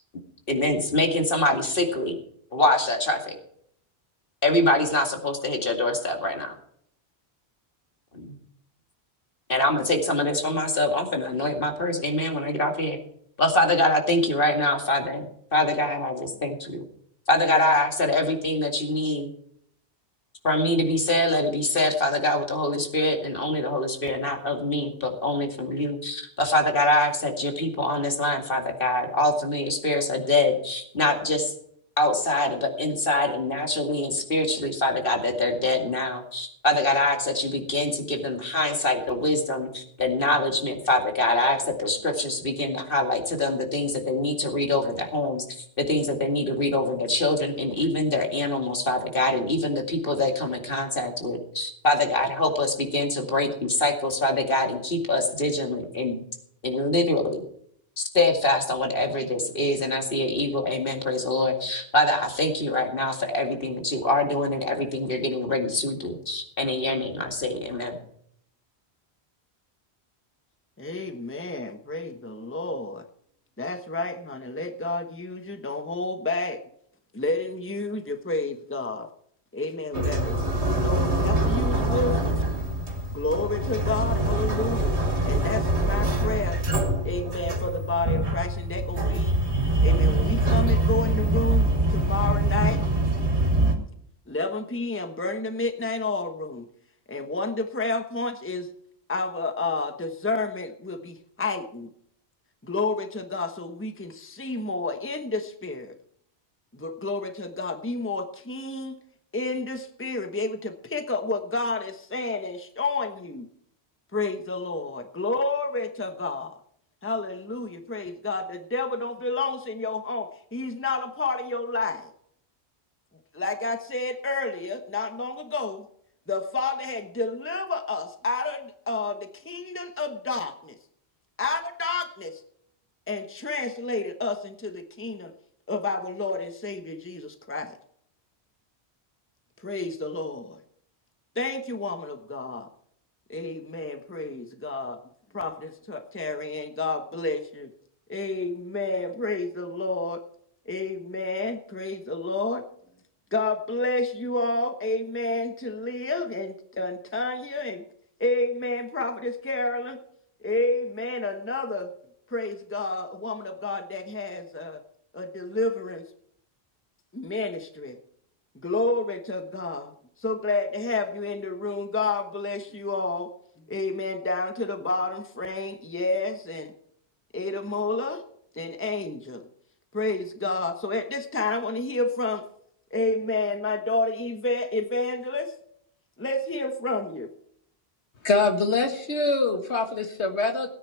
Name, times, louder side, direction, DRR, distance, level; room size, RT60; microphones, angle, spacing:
voice 1, 0.5-2.1 2.5-3.4 4.4-6.5 8.1-8.4 9.5-13.0 13.4-16.8 17.3-19.3 20.4-31.5 32.0-56.2 56.6-57.4 58.0-68.0, left 2 dB, 55° left, 3 dB, 2.5 m, -24 dB
voice 2, 70.8-73.0 73.6-76.6 77.1-79.1 79.5-82.4 83.1-85.0 85.2-86.6 87.0-89.3 89.8-92.8 94.3-96.7 97.1-98.7 99.1-101.9 102.6-106.0 106.7-109.0 109.3-113.5 114.1-116.6 117.0-122.1 123.3-125.9 126.3-130.8 131.4-132.4 133.1-135.3 135.7-137.8 139.6-140.6 141.4-142.7 143.3-145.0 145.3-147.7 148.1-150.2 150.7-152.6 153.3-157.8 158.2-160.0 160.4-161.9 162.3-164.8 165.1-166.0 167.1-168.0 168.6-169.9 170.2-173.3 173.7-176.7 177.3-178.2 178.6-179.4 179.9-182.4 182.9-185.5 186.2-187.3, left 3 dB, 10° left, 7 dB, 1.1 m, -30 dB
sound 1, 79.9-93.7, right 1 dB, 90° right, 2.7 m, -24 dB
voice 3, 188.2-190.7, left 3 dB, 90° left, 6 dB, 1.9 m, -24 dB
17.0 x 9.7 x 4.6 m, 0.66 s
omnidirectional pair, 1.1 m